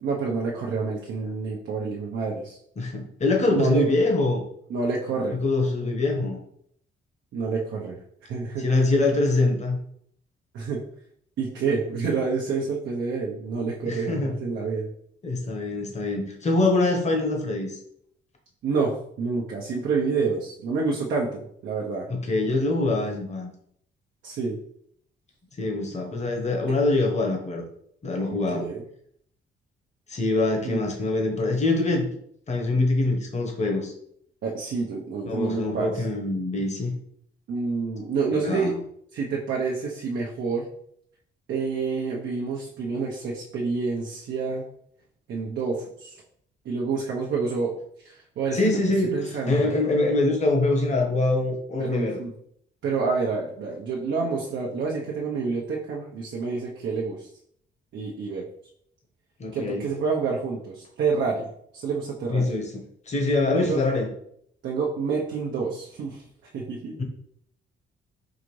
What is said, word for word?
No, pero no le corre a Melkin ni por el hijo de madres. El loco es No muy le, viejo. no le El corre, loco es muy viejo. no le corre. Si era, si era el trescientos sesenta. ¿Y qué? La vez se hizo P C B, no le corre jamás en la vida. Está bien, está bien. ¿Se jugó alguna vez Final Freddy's? No, nunca, siempre vi videos. No me gustó tanto, la verdad. Ok, yo lo jugaba ese man. Sí, Sí, me gustaba. O sea, desde- una vez lo llegué a jugar, me acuerdo. Ya lo ok. jugaba. Sí, va, ¿qué más? ¿Qué me venden por ahí? Es que yo creo que también soy muy tiquismiquis con los juegos. Ah, sí, yo no No, tengo es un un juego que paz. me envicie. Mm, no, no sé Pecado. si te parece, si mejor eh, vivimos primero nuestra experiencia en Dofus y luego buscamos juegos o, o es Sí, que sí, estoy sí. Me, me, pensando, me, me gusta un juego sin haber jugado uno pero, primero. mm, pero a ver, a ver, vea, yo le voy a mostrar, le voy a decir que tengo en mi biblioteca y usted me dice qué le gusta y, y vemos. Ok. Que, que se pueda jugar juntos. Terraria. ¿A usted le gusta Listo, Terraria? listo. Sí, sí, a mí me gusta la Tengo, área. tengo Metin dos.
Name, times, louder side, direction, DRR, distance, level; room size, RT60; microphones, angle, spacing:
voice 1, 0.0-2.6 3.5-3.9 4.7-5.4 7.3-8.0 8.3-8.8 10.5-10.8 11.4-14.9 18.6-22.0 24.2-24.6 28.3-28.8 30.6-30.8 34.4-36.0 37.5-38.7 39.1-40.7 41.5-44.7 45.3-46.2 46.6-47.8 48.0-48.8 49.1-49.7 51.8-52.3 52.8-57.3 57.9-58.4 59.5-62.5 63.5-63.8 64.6-66.2 66.5-67.0, right 4 dB, 70° right, -2 dB, 0.8 m, -28 dB
voice 2, 2.8-4.4 5.3-6.4 8.6-9.8 13.8-14.4 15.2-17.8 22.1-23.5 25.6-27.6 28.0-28.7 30.1-32.1 32.5-33.9 35.2-36.9 38.5-38.8 48.5-52.2 59.4-59.8 62.3-62.7 63.1-64.1 67.0-67.1, left 2 dB, 35° left, 2 dB, 1.1 m, -24 dB
4.8 x 2.5 x 3.1 m, 0.68 s
cardioid pair, 90°, 20 cm